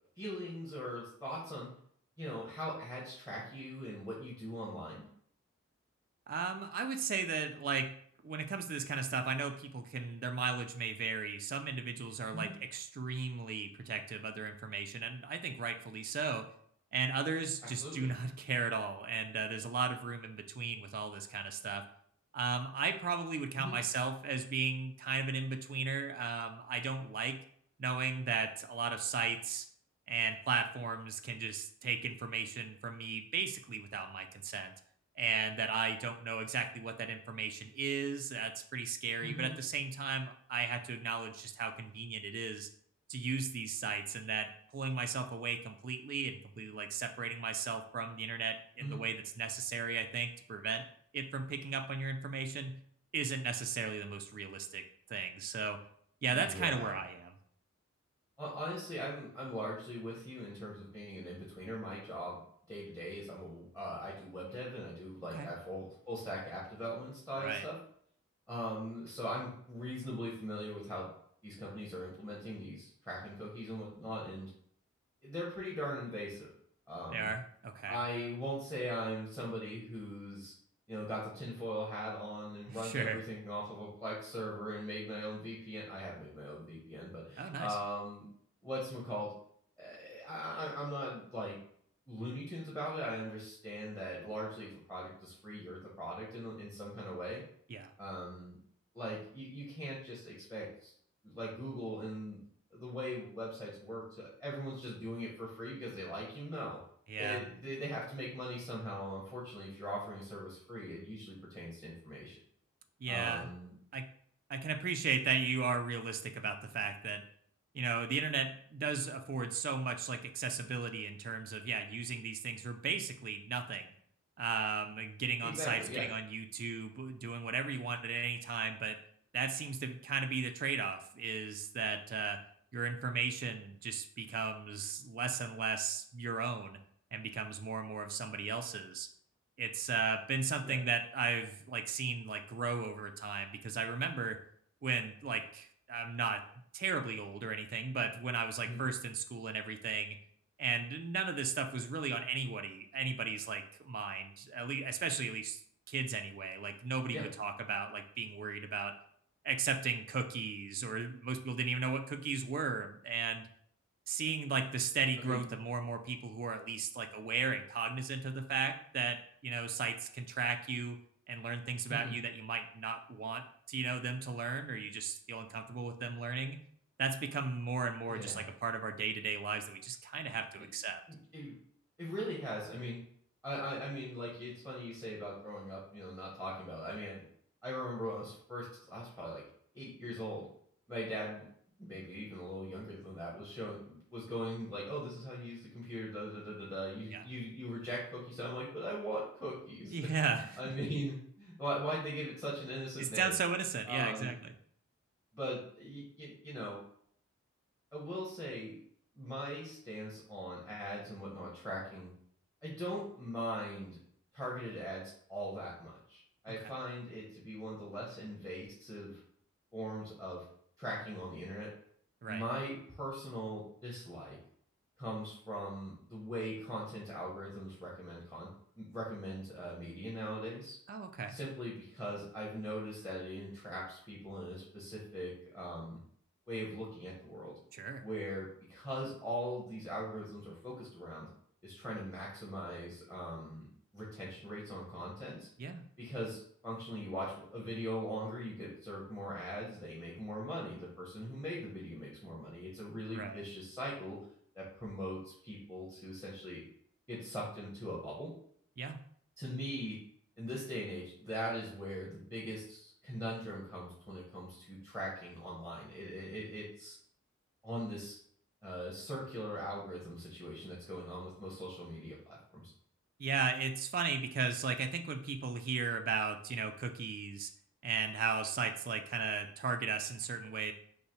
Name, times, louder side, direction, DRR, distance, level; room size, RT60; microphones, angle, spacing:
voice 1, 0.2-1.7 2.2-5.1 12.3-12.5 17.8-18.1 23.6-23.7 39.2-39.5 48.8-49.0 56.2-56.9 58.4-62.4 62.7-67.7 68.5-71.1 71.4-74.5 75.2-76.5 76.9-77.3 77.9-80.5 80.9-88.3 88.6-89.3 89.8-91.6 92.1-97.4 98.0-98.6 98.9-100.9 101.2-102.4 102.7-106.8 107.2-112.4 113.1-113.7 125.4-126.1 140.6-140.8 148.6-148.8 157.1-157.2 165.2-165.4 171.9-172.1 178.1-178.5 180.6-180.7 181.1-181.5 182.0-183.0 183.4-187.2 187.6-189.4 189.7-190.5 190.9-191.4 191.8-200.0 200.6-203.4 203.9-204.3 205.3-206.8 207.9-208.8 209.1-212.1 212.6-214.0 214.3-219.2 219.7-220.5 220.8-221.7 222.3-224.4 225.0-230.8 231.3-236.0 236.5-237.6 238.0-241.3 241.6-245.5 246.0-254.2 254.5-256.6 257.1-258.3 259.4-260.0 260.4-267.0 267.6-268.2 268.6-272.7, equal, 5° left, -6 dB, 0.8 m, -41 dB
voice 2, 6.3-8.0 8.2-16.5 16.9-21.8 22.3-27.4 27.8-29.7 30.1-34.7 35.2-42.7 43.1-50.8 51.1-52.8 53.1-54.8 55.1-55.8 56.2-57.3 65.3-65.5 67.4-67.6 77.1-78.0 82.7-83.2 87.4-87.8 97.7-97.9 107.1-107.4 113.0-113.5 113.9-114.1 114.5-117.2 117.7-123.9 124.4-129.0 129.3-132.4 132.7-136.8 137.1-139.1 139.6-144.4 144.8-146.4 146.7-150.2 150.6-155.6 155.9-158.9 159.4-163.5 164.1-171.0 171.3-176.6 177.0-181.0 197.1-197.2 199.9-200.7 203.0-204.5 216.6-216.7 222.2-222.4 230.9-231.4 237.7-238.0 245.6-245.8 253.1-253.4 258.8-259.0 273.2-277.5 277.8-280.7, right 6 dB, 45° right, 8 dB, 0.3 m, -36 dB
5.4 x 2.0 x 3.0 m, 0.62 s
head